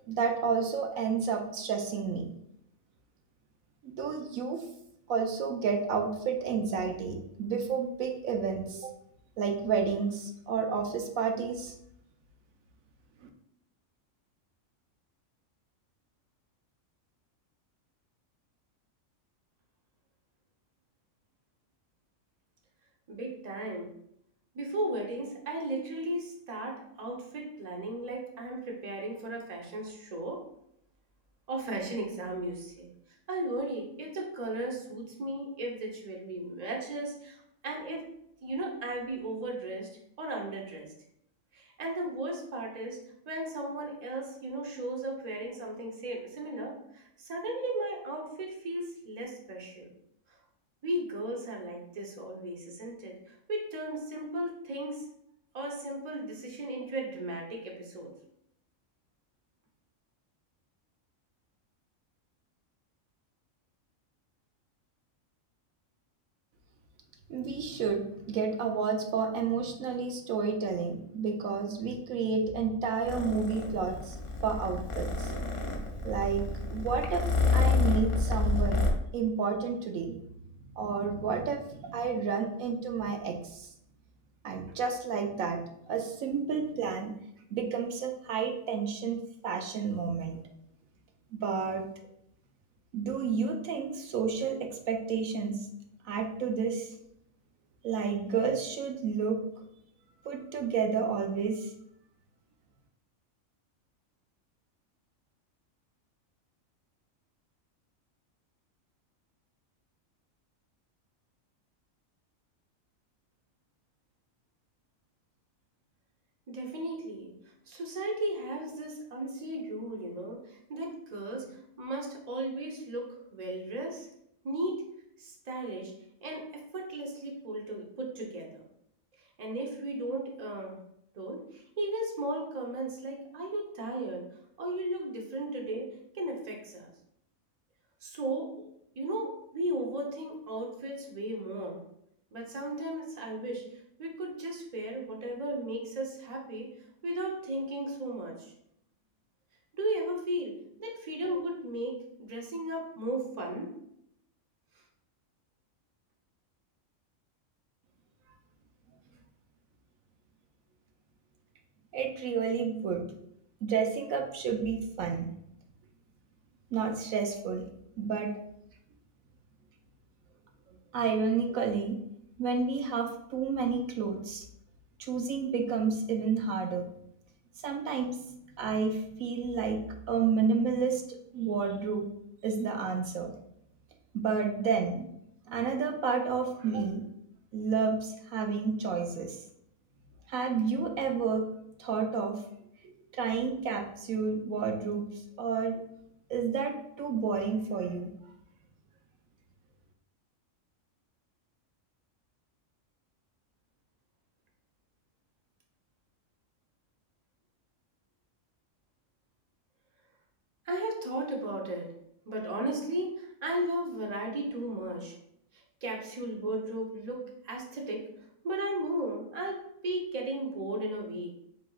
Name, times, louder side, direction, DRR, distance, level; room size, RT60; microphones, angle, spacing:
voice 1, 0.1-2.2 3.8-4.6 5.1-8.9 9.4-11.7 13.2-13.3 67.3-74.2 74.4-75.3 76.0-76.4 76.7-77.2 77.5-78.8 79.1-80.2 80.7-83.7 84.4-85.6 85.9-87.1 87.5-90.4 91.3-91.9 92.9-95.7 96.0-96.9 97.8-99.4 100.2-101.7 161.9-163.0 163.6-165.3 166.7-167.6 168.0-168.3 170.9-172.0 172.4-174.4 175.0-176.9 177.6-178.2 178.5-181.0 181.3-182.1 182.4-183.3 184.1-185.0 185.5-187.1 187.5-189.4 190.3-191.4 191.8-192.4 193.1-195.1 195.4-195.8 196.3-198.1, right 5 dB, 90° right, 4 dB, 1.1 m, -30 dB
voice 2, 23.1-23.9 24.5-30.4 31.5-32.9 33.3-38.1 38.4-39.9 40.2-40.9 41.5-43.0 43.3-49.9 50.8-55.0 55.5-58.1 116.5-117.3 117.7-124.1 124.4-124.8 125.2-125.9 126.2-128.6 129.4-130.8 131.1-134.2 134.6-135.9 136.1-136.9 138.0-138.7 139.0-141.8 142.3-146.7 147.0-148.5 149.7-150.5 150.8-153.7 210.6-211.9 212.3-215.2 215.5-218.1 218.4-221.3, right 1 dB, 35° right, 0 dB, 0.8 m, -35 dB
Purr, 73.1-78.9, left 3 dB, 40° left, 0.5 m, -29 dB
7.5 x 3.0 x 2.3 m, 0.73 s
omnidirectional pair, 1.4 m